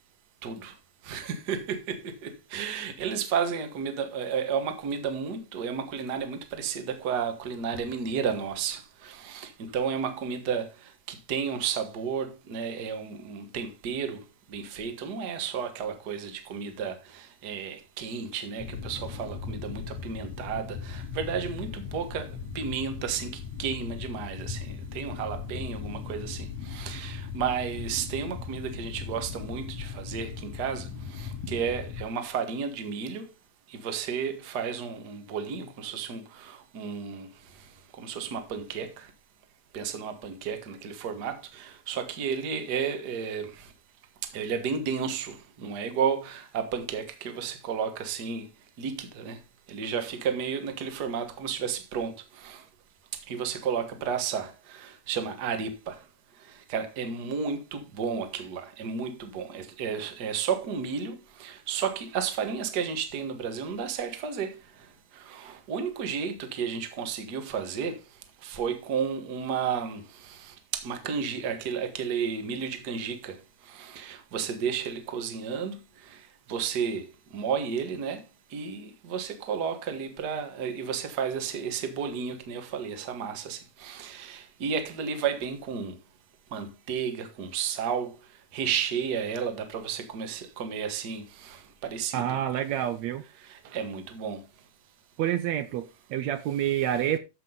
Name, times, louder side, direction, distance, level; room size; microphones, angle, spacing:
voice 1, 0.4-0.7 1.0-10.7 11.1-14.2 14.5-22.3 22.5-33.3 33.7-37.3 38.0-39.1 39.7-43.6 44.3-48.4 48.8-49.4 49.7-52.6 53.3-56.0 56.7-64.5 65.2-68.0 68.4-73.4 73.7-75.8 76.5-77.1 77.3-78.2 78.5-85.9 86.5-88.1 88.5-92.4 93.5-94.4, right 6 dB, 45° right, 1.5 m, -32 dB
sound 1, 18.6-32.1, left 6 dB, 65° left, 2.2 m, -38 dB
voice 2, 92.1-93.2 95.2-97.2, right 11 dB, 75° right, 1.8 m, -28 dB
13.5 x 5.5 x 3.8 m
omnidirectional pair, 3.4 m